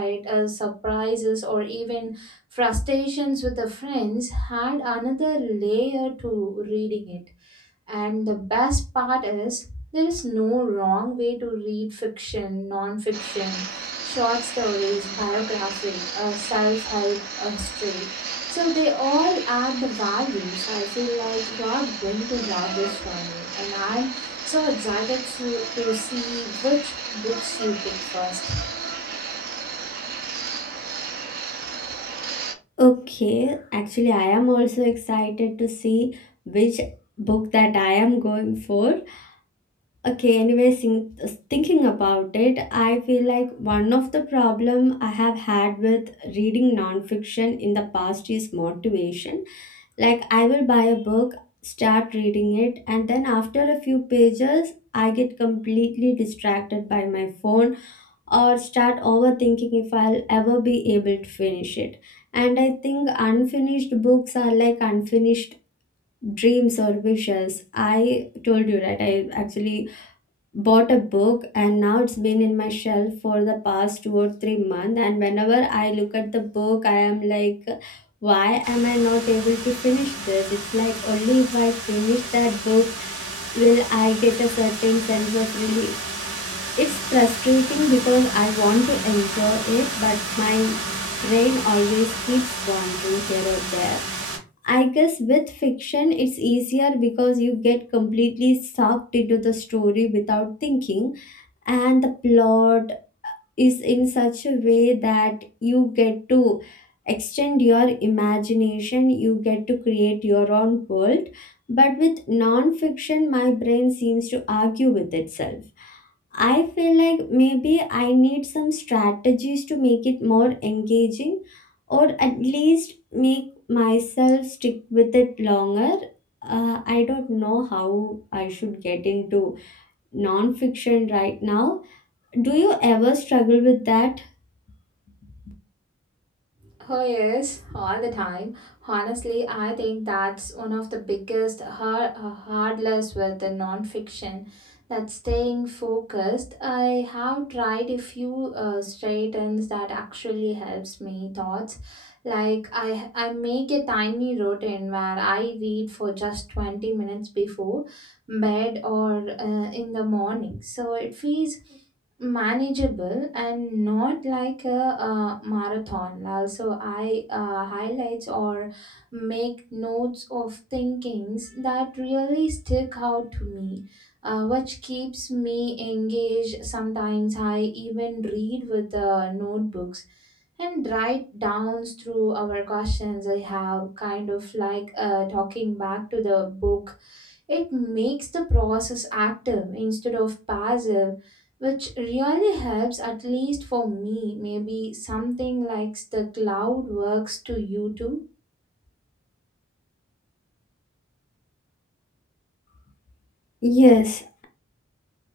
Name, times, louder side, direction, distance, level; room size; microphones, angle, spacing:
voice 1, 0.0-7.2 7.5-7.6 7.9-9.6 9.9-28.5 136.8-161.6 162.2-180.0 180.6-191.1 191.6-198.2, right 1 dB, 25° right, 0.7 m, -26 dB
sound 1, 13.1-32.5, right 6 dB, 50° right, 0.4 m, -32 dB
voice 2, 32.8-36.9 37.2-39.3 40.0-51.3 51.6-58.0 58.3-65.5 66.2-70.1 70.5-83.3 83.5-86.2 86.8-90.8 91.2-94.3 94.6-103.0 103.2-106.8 107.1-116.0 116.3-121.4 121.9-126.1 126.4-129.8 130.1-131.8 132.3-134.3 203.6-204.4, left 2 dB, 40° left, 0.4 m, -21 dB
sound 2, 78.6-94.4, right 3 dB, 90° right, 1.0 m, -30 dB
3.2 x 2.1 x 2.3 m
head